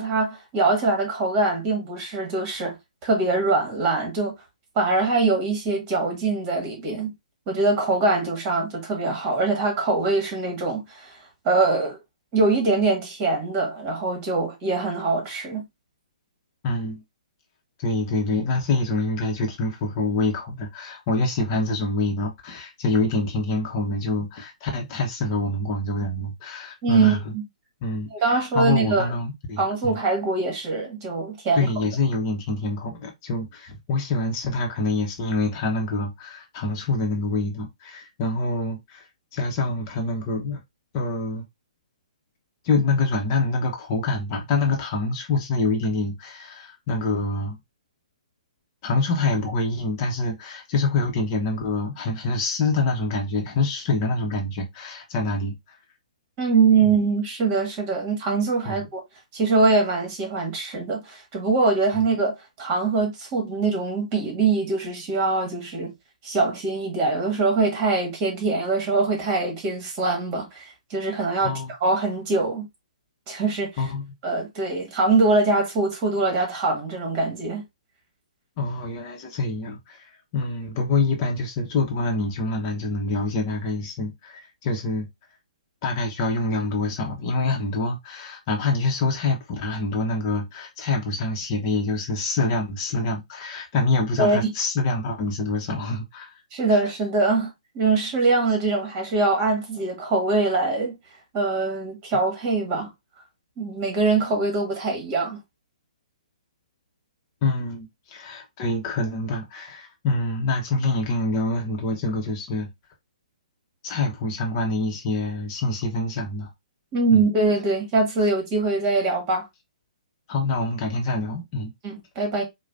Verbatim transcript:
它咬起来的口感并不是就是特别软烂，就反而还有一些嚼劲在里边。我觉得口感就上就特别好，而且它口味是那种，呃，有一点点甜的，然后就也很好吃。嗯，对对对，那这一种应该就挺符合我胃口的，我就喜欢这种味道，就有一点甜甜口的，就太太适合我们广州人了。嗯，嗯嗯，你刚刚说包括我刚的那个刚对，糖醋嗯。排骨也是就甜对，也口的。是有点甜甜口的，就我喜欢吃它，可能也是因为它那个糖醋的那个味道，然后加上它那个呃，就那个软蛋的那个口感吧，但那个糖醋是有一点点那个糖醋它也不会硬，但是就是会有一点点那个很很湿的那种感觉，很水的那种感觉在那里。嗯，嗯，是的，是的，嗯糖醋排嗯骨其实我也蛮喜欢吃的，只不过我觉得它那嗯个糖和醋的那种比例就是需要就是小心一点儿，有的时候会太偏甜，有的时候会太偏酸吧，就是可能要哦调很久，就是哦呃对，糖多了加醋，醋多了加糖这种感觉。哦，原来是这样。嗯，不过一般就是做多了，你就慢慢就能了解大概是，就是大概需要用量多少。因为很多，哪怕你去搜菜谱，它很多那个菜谱上写的也就是适量适量，但你也不知道它对，适量到底是多少。是的，是的，这种适量的这种还是要按自己的口味来呃调配吧，嗯每个人口味都不太一样。嗯，对，可能吧。嗯，那今天也跟你聊了很多这个就是菜谱相关的一些信息分享呢。嗯，嗯，对对对，下次有机会再聊吧。好，那我们改天再聊。嗯。嗯，拜拜。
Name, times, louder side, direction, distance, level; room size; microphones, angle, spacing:
voice 1, 0.0-2.8 3.0-4.3 4.7-7.1 7.5-12.0 12.3-15.6 26.8-27.4 28.1-29.1 29.6-31.7 56.4-59.0 59.3-65.9 66.2-72.6 73.3-73.8 74.2-77.6 94.2-94.5 96.5-97.5 97.7-101.0 101.3-102.9 103.6-105.4 116.9-119.5 121.8-122.4, right 3 dB, 30° right, 1.5 m, -23 dB
voice 2, 16.6-17.0 17.8-27.3 27.8-28.1 28.5-30.0 31.5-39.1 39.3-40.6 40.9-41.4 42.6-47.6 48.8-55.6 56.8-56.9 58.6-58.8 71.4-71.7 73.8-74.1 78.6-85.1 85.8-96.4 96.7-96.8 107.4-112.7 113.8-116.5 117.1-117.3 120.3-121.7, left 3 dB, 35° left, 0.8 m, -26 dB
4.7 x 2.2 x 2.5 m
hypercardioid pair, 130°, 4 cm